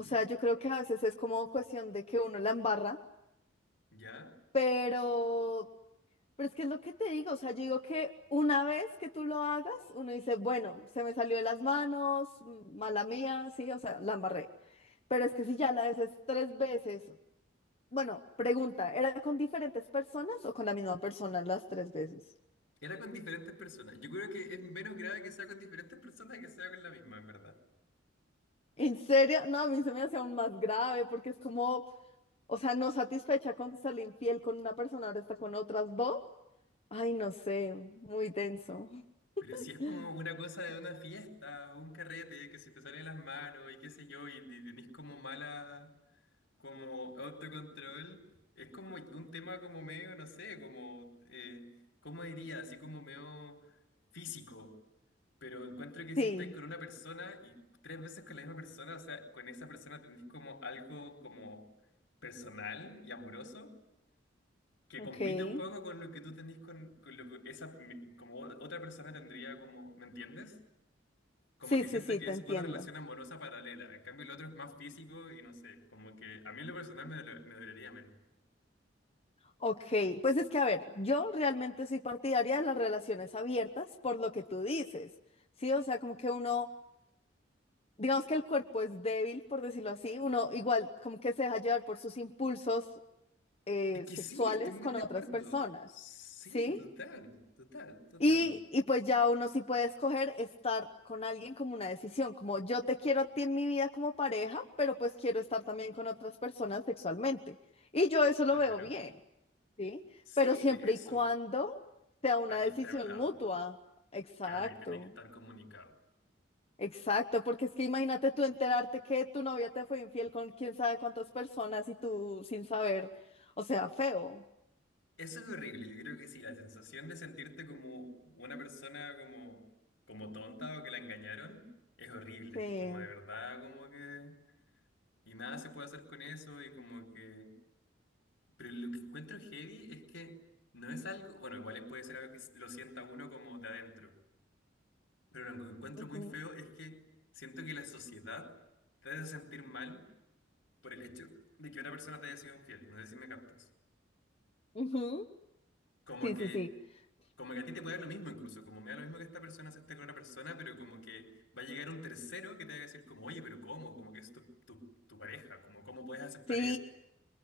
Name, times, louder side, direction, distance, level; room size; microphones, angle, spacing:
voice 1, 0.0-3.0 4.5-5.7 6.4-14.5 15.1-17.0 17.9-22.2 28.8-31.8 32.5-36.2 36.9-39.0 39.5-40.0 56.2-56.5 65.0-65.6 71.7-72.8 79.6-85.1 85.6-86.7 88.0-92.9 93.7-94.1 94.4-95.9 96.5-96.8 98.2-107.6 107.9-109.1 109.8-110.0 110.4-111.8 112.2-113.8 114.1-115.1 116.8-123.1 123.6-124.4 132.5-133.1 146.0-146.3 154.7-155.2 156.2-156.7 166.5-166.8, left 3 dB, 35° left, 1.1 m, -33 dB
voice 2, 3.9-4.4 22.8-27.6 39.4-46.0 46.6-48.3 48.6-53.7 54.1-54.8 55.4-61.7 62.2-63.8 64.9-70.6 71.6-78.2 93.9-98.5 108.5-109.0 110.3-111.3 112.5-113.4 114.4-116.0 125.2-129.7 130.1-131.7 132.0-134.5 135.3-137.5 138.6-140.4 140.7-144.2 145.3-147.0 147.3-148.6 149.0-150.1 150.8-153.7 156.1-156.8 157.4-166.8, left 3 dB, 85° left, 4.3 m, -46 dB
26.5 x 22.5 x 9.8 m
head